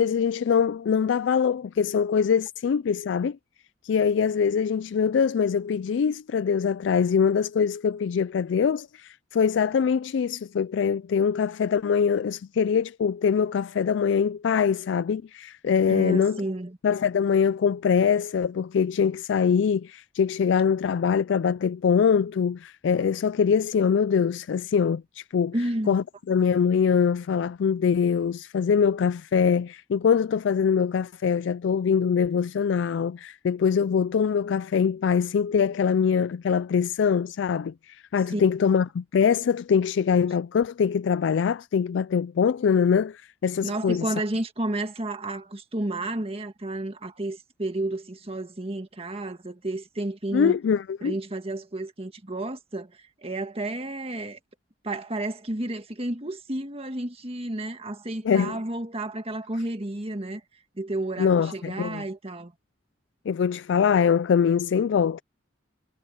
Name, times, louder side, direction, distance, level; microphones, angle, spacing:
voice 1, 0.0-3.4 3.8-16.4 16.8-25.5 25.9-44.1 50.3-51.1 58.2-58.6 61.2-62.0 63.3-65.2, left 6 dB, 70° left, 0.3 m, -23 dB
voice 2, 15.9-16.8 25.5-26.0 38.3-38.4 43.6-50.6 51.0-54.4 54.8-60.4 60.8-62.5, right 1 dB, 30° right, 1.7 m, -31 dB
head